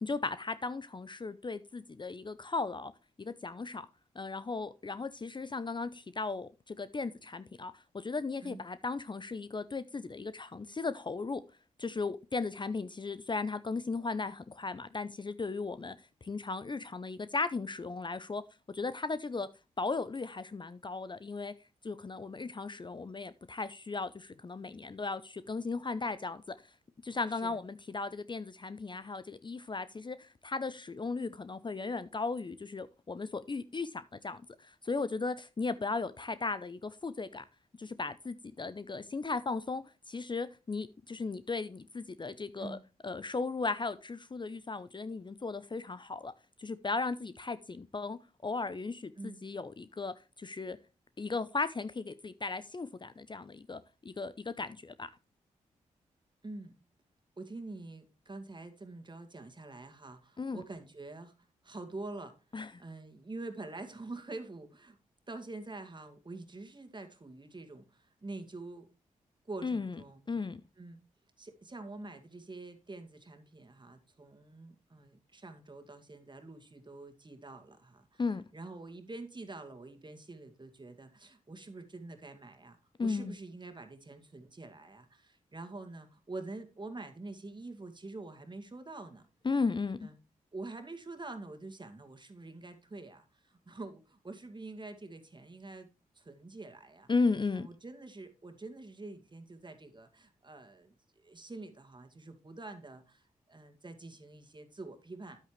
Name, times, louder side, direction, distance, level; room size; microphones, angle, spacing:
voice 1, 0.0-2.9 3.2-3.9 4.2-11.4 11.8-16.0 16.2-18.4 18.7-19.5 19.8-21.5 21.8-26.5 27.0-37.4 37.8-42.8 43.0-46.3 46.6-50.8 51.2-55.1 60.4-60.6 62.5-62.7 69.6-69.9 70.3-70.6 78.2-78.4 83.0-83.3 89.4-90.1 97.1-97.7, left 4 dB, 30° left, 0.6 m, -36 dB
voice 2, 49.2-49.5 56.4-56.7 57.4-61.3 61.6-65.0 65.3-68.9 69.5-70.2 70.8-71.0 71.4-78.2 78.5-89.3 90.0-90.2 90.5-95.9 96.2-97.1 97.5-105.4, right 2 dB, 30° right, 2.0 m, -46 dB
9.6 x 8.3 x 3.2 m
supercardioid pair, 45°, 15 cm